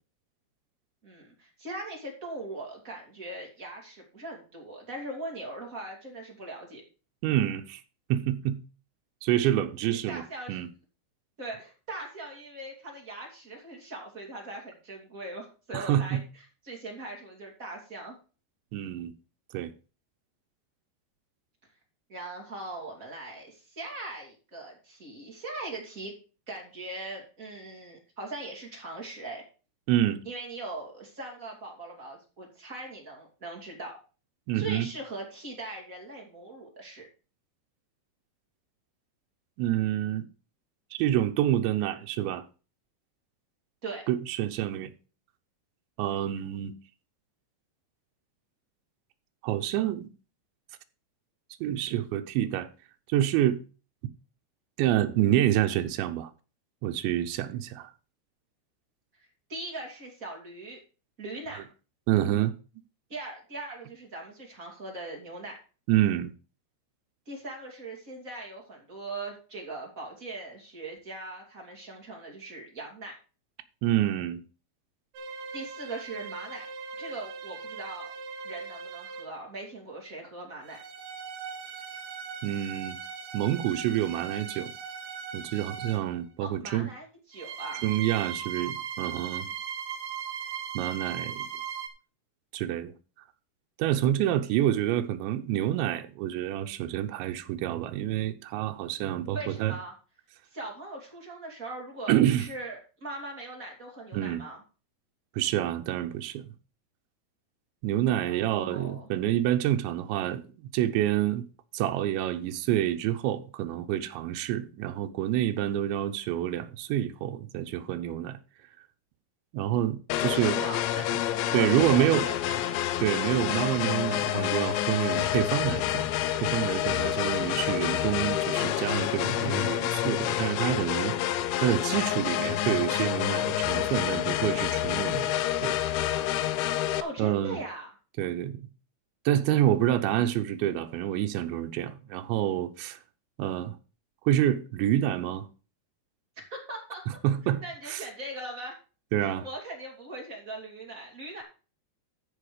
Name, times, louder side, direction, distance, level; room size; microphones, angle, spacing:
voice 1, 1.0-6.8 10.1-10.6 11.4-18.2 22.1-26.1 26.5-29.4 30.2-33.9 34.5-37.1 43.8-44.0 59.5-60.8 61.2-61.6 63.1-65.6 67.3-73.1 75.5-76.6 77.0-78.1 78.4-80.8 86.4-87.8 99.3-99.9 100.5-104.6 108.2-109.1 120.5-122.8 137.0-137.9 146.4-147.0 147.6-148.7 149.2-151.4, right 2 dB, 25° right, 2.5 m, -40 dB
voice 2, 7.2-7.8 8.1-8.6 9.2-10.2 10.5-10.7 15.7-16.2 18.7-19.1 19.5-19.7 29.9-30.2 34.5-34.9 39.6-40.3 41.0-42.4 44.1-44.9 46.0-46.8 49.4-50.1 51.6-52.7 53.1-53.6 54.8-56.3 56.8-57.9 62.1-62.5 65.9-66.3 73.8-74.4 82.4-83.0 83.3-84.7 85.3-86.9 87.8-89.5 90.7-91.5 92.5-92.9 93.8-99.7 102.1-102.5 104.1-104.4 105.3-106.5 107.8-111.4 111.7-118.4 119.5-120.6 121.1-121.2 121.5-122.3 123.0-126.1 126.4-135.3 135.6-135.8 137.2-137.6 138.2-138.6 139.3-143.0 143.4-143.7 144.2-145.5 147.2-147.6 147.9-148.0 149.1-149.5, right 12 dB, 90° right, 3.2 m, -27 dB
sound 1, 75.1-79.5 80.6-86.1 87.3-91.9, right 7 dB, 60° right, 2.5 m, -39 dB
sound 2, 120.1-137.0, left 13 dB, 85° left, 3.1 m, -28 dB
14.0 x 5.0 x 5.0 m
omnidirectional pair, 5.1 m